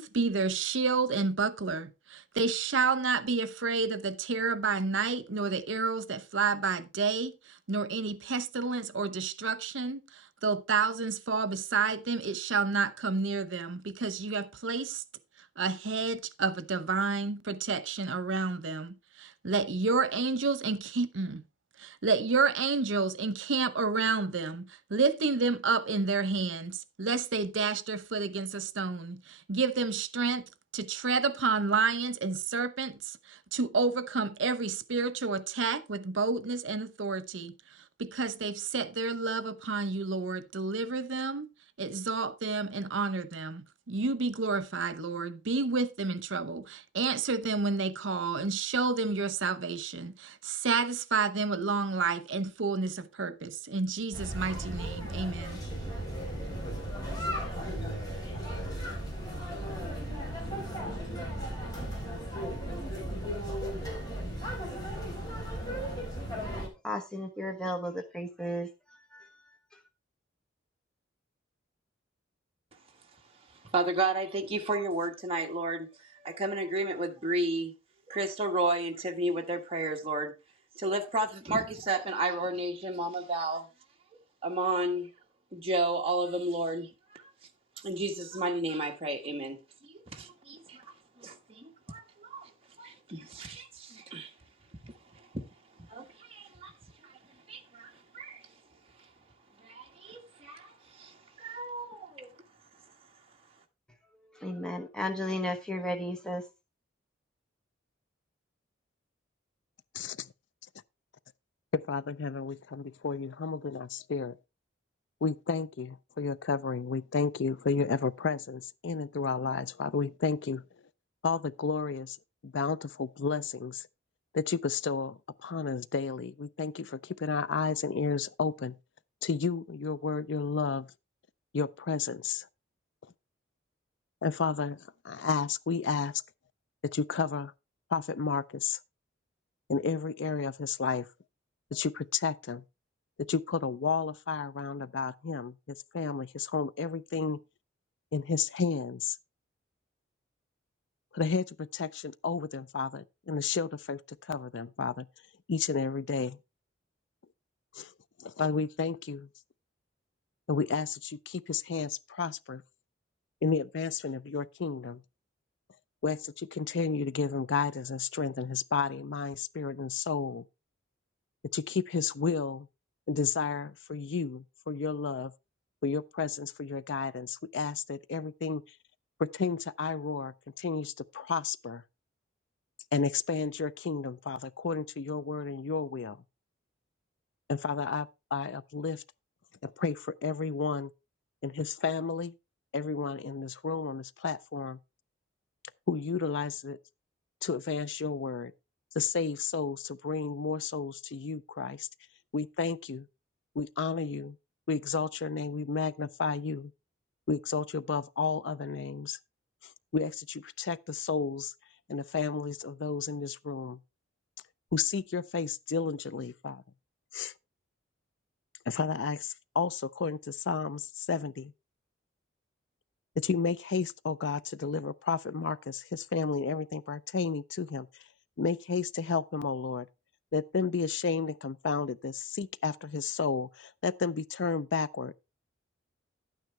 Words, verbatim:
be their shield and buckler. They shall not be afraid of the terror by night, nor the arrows that fly by day, nor any pestilence or destruction. Though thousands fall beside them, it shall not come near them, because you have placed a hedge of divine protection around them. Let your angels encamp, let your angels encamp around them, lifting them up in their hands, lest they dash their foot against a stone. Give them strength to tread upon lions and serpents, to overcome every spiritual attack with boldness and authority. Because they've set their love upon you, Lord, deliver them, exalt them, and honor them. You be glorified, Lord. Be with them in trouble. Answer them when they call, and show them your salvation. Satisfy them with long life and fullness of purpose. In Jesus' mighty name, amen. Austin, if you're available to pray, sis. Father God, I thank you for your word tonight, Lord. I come in agreement with Bree, Crystal, Roy, and Tiffany with their prayers, Lord, to lift Prophet Marcus up and I Roar Nation, Mama Val, Amon, Joe, all of them, Lord. In Jesus' mighty name I pray, amen. Amen. Angelina, if you're ready, sis. Dear Father in heaven, we come before you humbled in our spirit. We thank you for your covering. We thank you for your ever presence in and through our lives, Father. We thank you for all the glorious, bountiful blessings that you bestow upon us daily. We thank you for keeping our eyes and ears open to you, your word, your love, your presence. And Father, I ask, we ask that you cover Prophet Marcus in every area of his life, that you protect him, that you put a wall of fire around about him, his family, his home, everything in his hands. Put a hedge of protection over them, Father, and a shield of faith to cover them, Father, each and every day. Father, we thank you, and we ask that you keep his hands prospered in the advancement of your kingdom. We ask that you continue to give him guidance and strength in his body, mind, spirit, and soul. That you keep his will and desire for you, for your love, for your presence, for your guidance. We ask that everything pertaining to I Roar continues to prosper and expand your kingdom, Father, according to your word and your will. And Father, I, I uplift and pray for everyone in his family, everyone in this room, on this platform, who utilizes it to advance your word, to save souls, to bring more souls to you, Christ. We thank you. We honor you. We exalt your name. We magnify you. We exalt you above all other names. We ask that you protect the souls and the families of those in this room who seek your face diligently, Father. And Father, I ask also, according to Psalms seventy, that you make haste, O God, to deliver Prophet Marcus, his family, and everything pertaining to him. Make haste to help him, O Lord. Let them be ashamed and confounded that seek after his soul. Let them be turned backward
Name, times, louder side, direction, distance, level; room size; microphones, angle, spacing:
voice 1, 0.0-7.3 7.7-15.0 15.6-21.4 21.8-37.5 38.0-41.5 41.8-55.6, right 4 dB, 85° right, 0.8 m, -30 dB
sound 1, 54.1-66.7, equal, 20° left, 4.2 m, -36 dB
voice 2, 66.8-68.7 69.1-69.2 104.4-106.4, left 1 dB, 5° left, 1.0 m, -34 dB
voice 3, 73.7-75.9 76.2-77.7 78.1-80.3 80.8-83.6 84.4-85.1 85.5-87.2 87.8-89.6 89.9-90.8 91.2-92.5 92.8-94.3 94.8-95.4 95.9-96.7 97.0-97.1 97.5-98.4 99.6-102.3, right 2 dB, 30° right, 1.4 m, -32 dB
voice 4, 109.9-110.3 111.7-114.4 115.2-120.6 121.2-122.2 122.4-123.8 124.3-128.8 129.2-130.9 131.5-132.5 134.2-136.2 136.8-137.5 137.9-138.8 139.7-141.1 141.7-142.6 143.3-147.4 148.1-149.2 151.1-155.1 155.5-156.4 157.7-157.9 158.2-159.3 160.5-162.6 163.4-165.0 166.0-170.4 171.5-172.7 173.1-175.3 175.8-178.6 179.2-181.8 182.9-186.2 187.5-189.0 189.6-190.9 191.4-192.3 192.7-194.8 195.9-196.8 197.4-198.5 199.0-201.9 202.3-203.1 203.6-204.4 204.7-206.7 207.3-209.2 209.9-211.5 211.9-213.8 214.7-216.6 217.1-217.3 218.7-221.5 223.2-227.9 228.4-229.9 230.3-235.1, left 5 dB, 70° left, 0.5 m, -32 dB
11.5 x 9.2 x 3.3 m
head